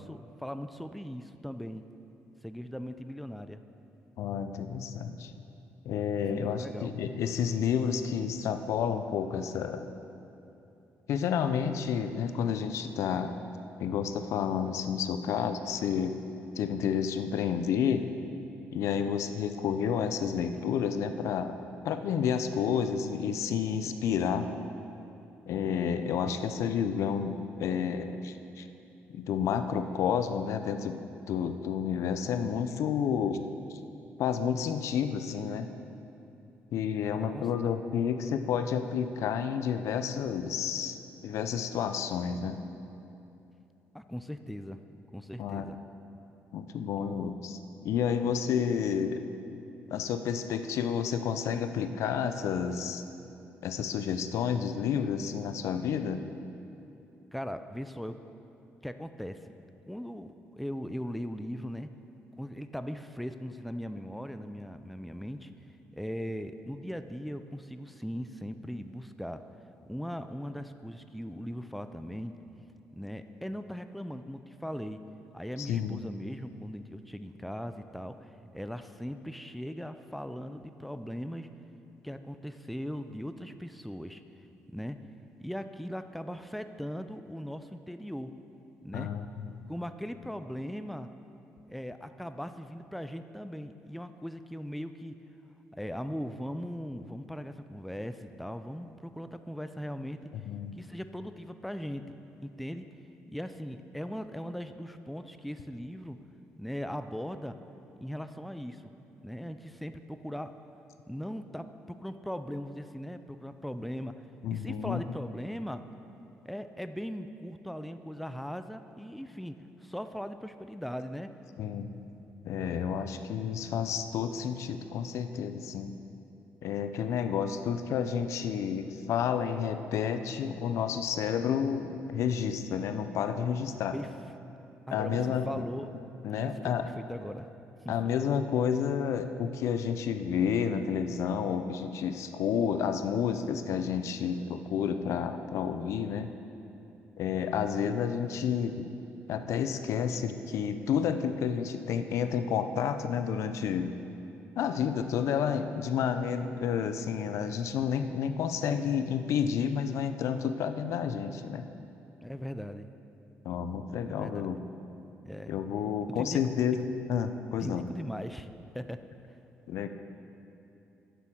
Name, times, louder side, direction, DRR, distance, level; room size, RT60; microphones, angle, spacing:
voice 1, 0.0-1.8 2.4-3.6 6.2-6.9 23.8-23.9 37.3-37.4 43.9-44.8 45.1-45.8 57.3-58.2 58.8-59.4 59.9-61.9 62.4-65.5 65.9-69.4 69.9-72.3 72.9-75.0 75.3-81.5 82.0-84.2 84.7-85.0 85.4-88.3 88.8-89.1 89.7-91.1 91.7-95.1 95.7-100.2 100.8-102.0 102.4-102.9 103.3-106.2 106.6-107.6 108.0-108.8 109.2-110.5 111.1-114.1 114.5-115.8 116.4-119.5 119.8-121.3 133.9-134.1 134.9-135.2 135.5-135.9 136.3-137.5 137.8-137.9 162.2-162.9 164.1-164.5 165.2-165.5 166.2-166.4 167.6-168.5 168.7-169.0, equal, ahead, 9 dB, 0.4 m, -39 dB
voice 2, 4.2-5.3 5.9-9.9 11.1-13.4 13.8-16.2 16.6-18.0 18.7-21.6 21.8-24.5 25.5-28.7 29.1-30.9 31.3-33.4 33.7-33.8 34.2-35.7 36.7-41.0 41.2-42.6 45.4-45.7 46.5-49.2 49.9-53.0 53.6-56.2 75.6-76.0 88.9-89.6 100.4-100.8 114.4-115.0 121.6-121.9 122.4-125.9 126.6-134.0 134.9-135.6 136.2-136.9 137.9-146.3 147.2-148.9 149.3-153.9 154.6-161.7 163.4-164.6 165.5-166.8 167.1-167.9 169.7-169.9, left 7 dB, 80° left, 9 dB, 0.5 m, -30 dB
9.3 x 7.7 x 6.2 m, 2.8 s
cardioid pair, 105°, 5 cm